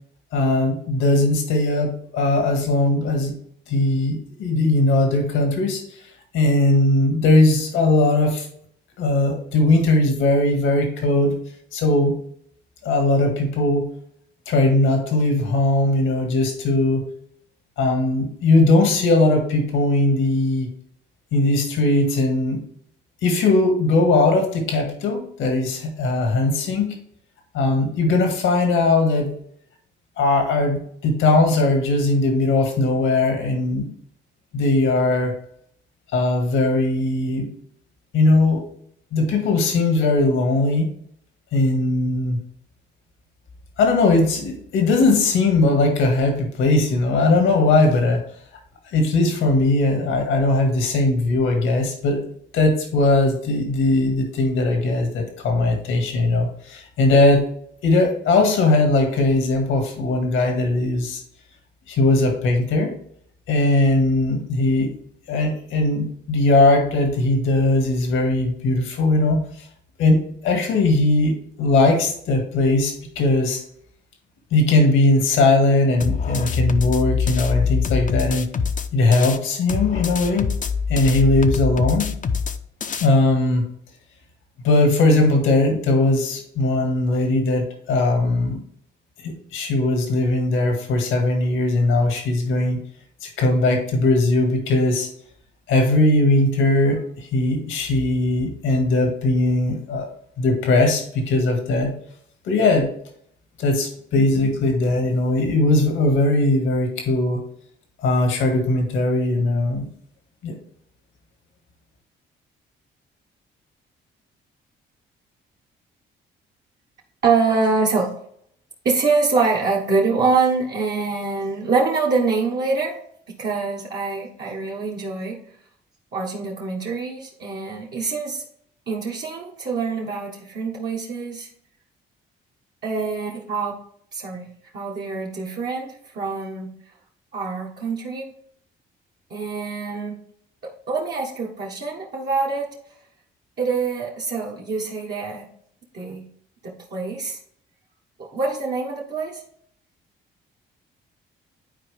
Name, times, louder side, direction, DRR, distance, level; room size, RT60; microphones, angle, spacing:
voice 1, 0.3-3.3 3.7-5.8 6.3-8.5 9.0-11.4 11.7-12.1 12.8-13.9 14.5-17.0 17.8-20.7 21.3-22.6 23.2-26.9 27.5-29.3 30.2-33.9 34.5-35.3 36.1-37.5 38.1-38.6 39.1-40.9 41.5-42.4 43.8-48.2 48.9-52.2 52.5-57.4 57.8-61.2 61.9-62.9 63.5-64.9 65.3-69.7 70.0-73.6 74.5-78.5 78.9-80.5 80.9-82.1 83.0-83.7 84.6-88.6 89.2-92.8 93.2-95.1 95.7-100.1 100.4-101.9 102.4-102.9 103.6-107.4 108.0-109.9 110.4-110.5, left 2 dB, 85° left, 3 dB, 1.9 m, -19 dB
sound 1, 76.0-79.4 79.7-83.1, left 6 dB, 40° left, 0.6 m, -24 dB
voice 2, 117.2-118.1 118.8-123.0 123.3-125.4 126.1-128.4 128.9-131.5 132.8-133.8 134.1-134.5 134.7-136.7 137.3-138.3 139.3-140.2 140.6-142.7 143.6-145.5 145.9-146.3 146.6-147.4 148.2-149.4, right 4 dB, 55° right, -4 dB, 1.4 m, -25 dB
10.5 x 4.5 x 3.3 m, 0.65 s
cardioid pair, 90°, 20 cm